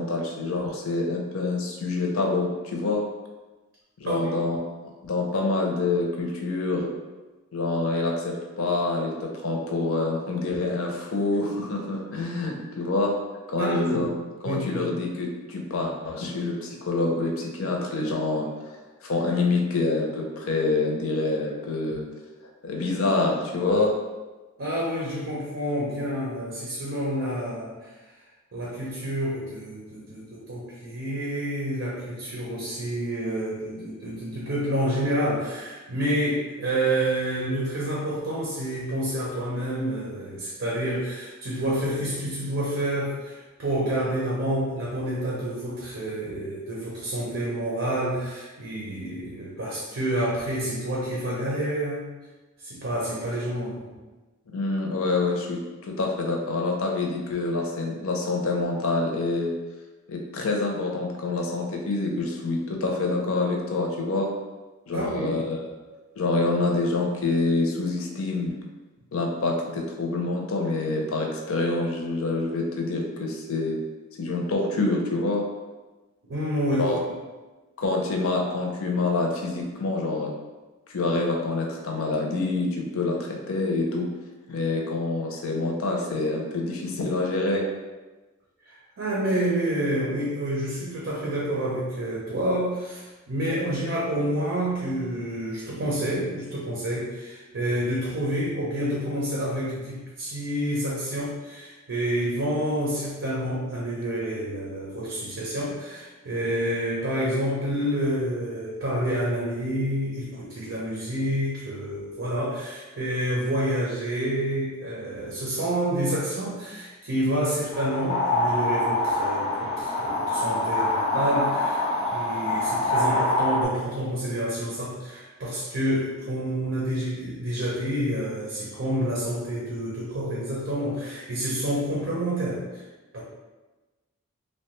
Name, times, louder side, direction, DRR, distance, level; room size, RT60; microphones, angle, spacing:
voice 1, 0.0-3.0 4.0-4.6 5.0-6.9 7.5-13.1 13.5-14.1 14.4-18.5 19.0-22.1 22.6-23.9 54.5-59.5 60.1-64.3 64.9-65.7 66.2-68.6 69.1-73.8 74.2-75.4 76.8-77.0 77.8-80.3 80.9-84.1 84.5-87.6, left 3 dB, 75° left, 1 dB, 0.5 m, -26 dB
voice 2, 13.6-14.1 14.5-14.8 24.6-27.9 28.5-52.1 52.6-53.9 64.9-65.3 76.3-76.9 88.7-132.8 133.1-133.2, right 1 dB, 60° right, -5 dB, 0.6 m, -28 dB
sound 1, 117.7-123.6, left 1 dB, 25° left, 0.4 m, -25 dB
3.0 x 2.2 x 3.0 m, 1.2 s
head